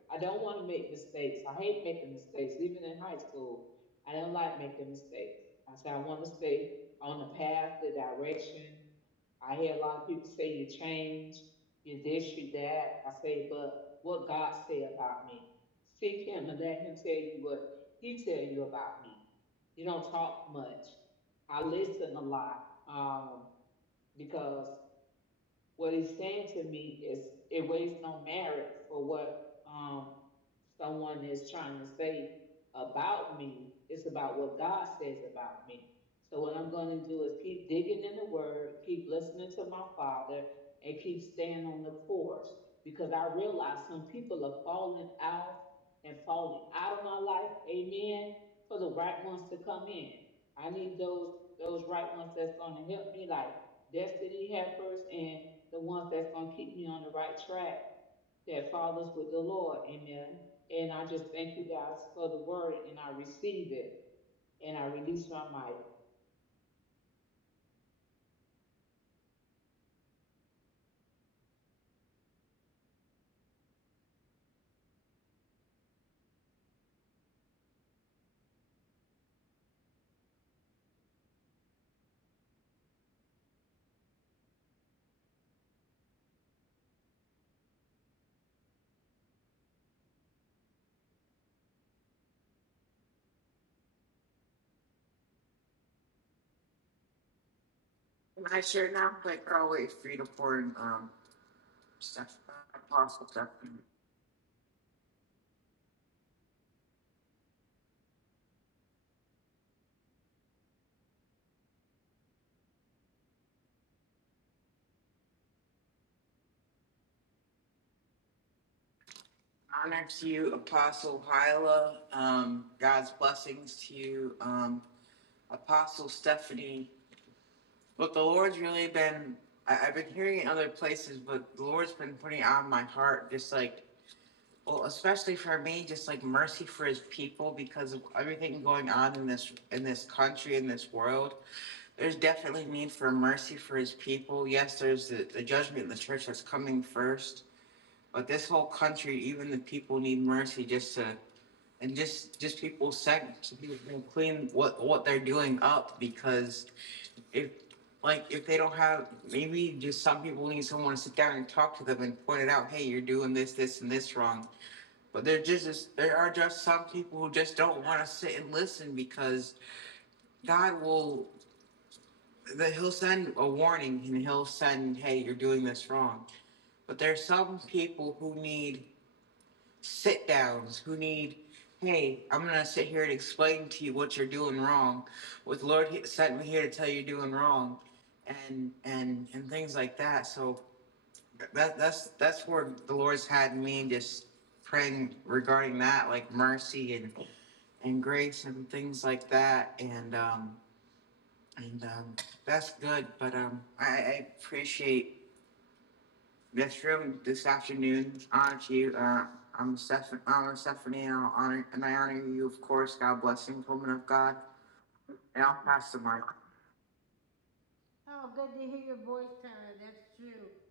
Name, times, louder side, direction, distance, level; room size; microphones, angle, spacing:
voice 1, 0.1-3.6 4.0-5.3 5.7-6.7 7.0-8.8 9.4-11.4 11.8-13.7 14.0-15.4 16.0-17.6 18.0-19.2 19.8-20.9 21.5-22.6 22.9-23.4 24.1-24.7 25.8-27.2 27.5-29.3 29.6-30.1 30.8-32.2 32.7-35.8 36.3-40.4 40.8-42.5 42.9-45.5 46.0-48.3 48.7-50.2 50.6-51.3 51.6-53.5 53.9-55.4 55.7-57.8 58.5-60.4 60.7-63.9 64.6-65.8, left 1 dB, 25° left, 3.4 m, -38 dB
voice 2, 98.4-101.1 102.0-103.8 119.7-124.8 125.5-126.9 128.0-129.4 129.7-133.7 134.7-147.4 148.1-151.2 151.8-157.5 158.0-164.9 165.1-170.0 170.4-171.3 172.4-176.4 176.9-178.8 179.8-187.8 188.3-190.6 191.4-194.2 194.7-197.4 197.8-200.6 201.6-205.1 206.5-214.4 215.1-216.3, right 5 dB, 45° right, 0.7 m, -31 dB
voice 3, 218.1-220.5, right 5 dB, 75° right, 1.9 m, -42 dB
26.0 x 23.0 x 5.1 m
head